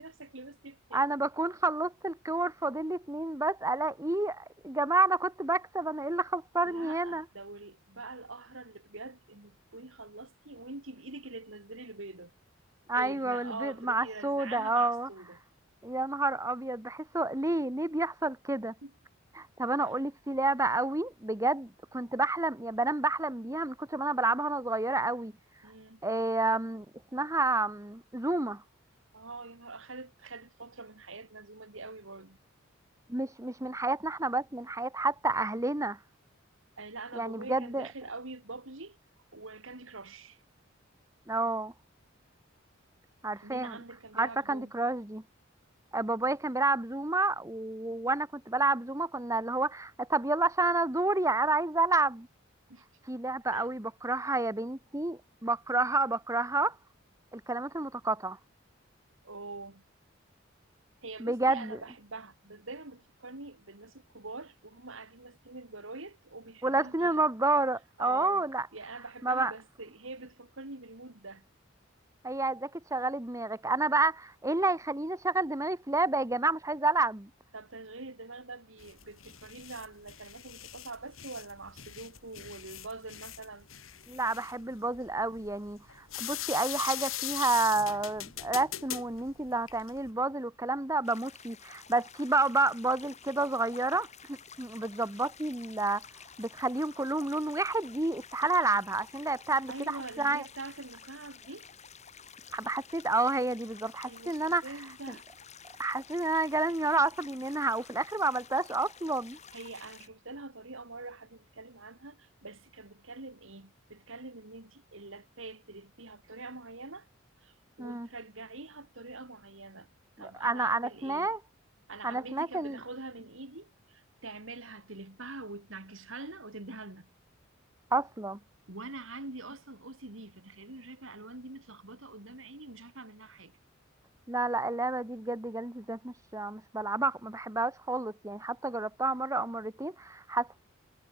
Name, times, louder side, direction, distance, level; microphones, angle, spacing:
voice 1, 0.0-1.0 6.6-12.3 12.9-15.4 18.8-18.9 19.8-19.9 25.6-26.0 29.1-32.4 36.8-39.0 39.3-40.4 43.4-44.7 52.7-52.8 53.5-53.7 59.2-59.8 61.0-67.2 68.0-68.4 68.7-71.4 77.5-83.7 84.1-84.2 99.7-101.7 104.0-105.3 109.5-117.1 117.4-119.9 120.2-121.3 121.9-127.1 128.7-133.5, right 3 dB, 75° right, 3.0 m, -45 dB
voice 2, 0.9-7.2 12.9-15.1 15.8-18.7 19.4-25.3 26.0-26.8 27.1-28.6 33.1-36.0 37.1-37.9 41.3-41.7 43.2-43.8 44.2-45.2 45.9-52.3 53.1-56.7 57.3-58.4 61.2-61.8 66.6-68.7 69.2-69.5 72.2-77.3 84.1-85.8 86.2-96.0 96.4-100.4 102.5-104.6 105.1-105.2 105.8-109.4 117.8-118.1 120.2-121.4 122.0-122.8 127.9-128.4 134.3-140.6, right 2 dB, 15° right, 1.4 m, -30 dB
sound 1, 78.8-90.1, left 12 dB, 85° left, 5.4 m, -41 dB
sound 2, 91.0-110.1, left 7 dB, 35° left, 4.7 m, -52 dB
head